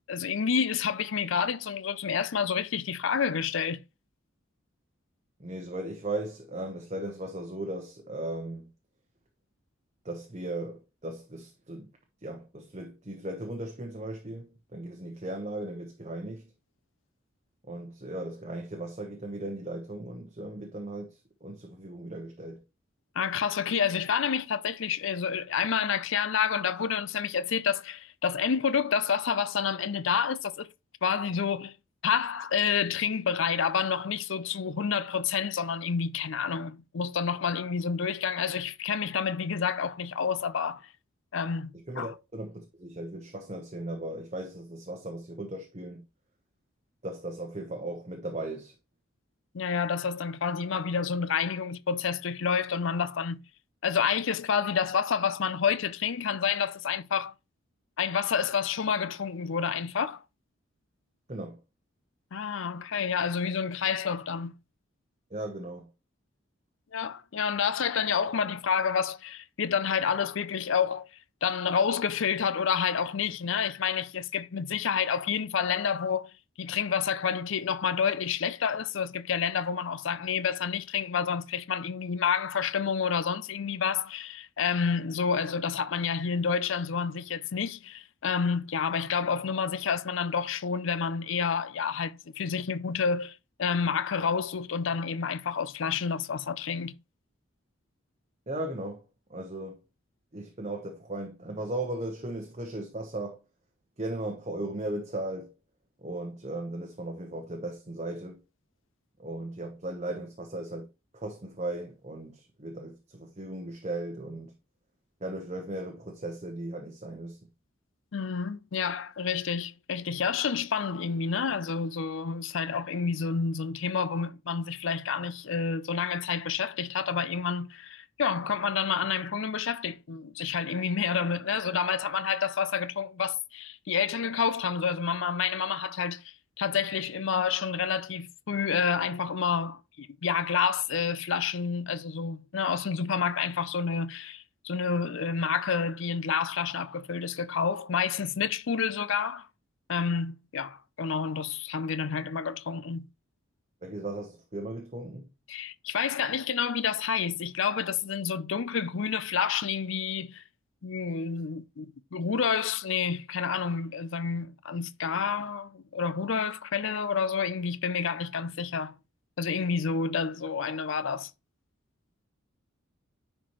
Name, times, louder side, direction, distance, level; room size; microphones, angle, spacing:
voice 1, 0.1-3.8 23.2-30.7 31.0-31.7 32.0-40.8 41.3-42.1 49.5-53.4 53.8-57.3 58.0-60.2 62.3-64.5 66.9-71.1 71.4-76.3 76.6-97.0 118.1-149.5 149.9-153.1 155.5-160.4 160.8-168.9 169.4-171.3, left 6 dB, 70° left, 0.5 m, -29 dB
voice 2, 5.4-8.7 10.0-11.9 12.2-16.5 17.7-22.6 41.7-46.0 47.0-48.7 61.3-61.6 65.3-65.9 98.5-99.0 99.3-99.8 100.3-103.4 104.0-105.5 106.0-108.4 109.2-110.9 111.1-114.5 115.2-117.4 153.8-155.3, right 1 dB, 30° right, 1.0 m, -37 dB
10.0 x 4.5 x 3.0 m
head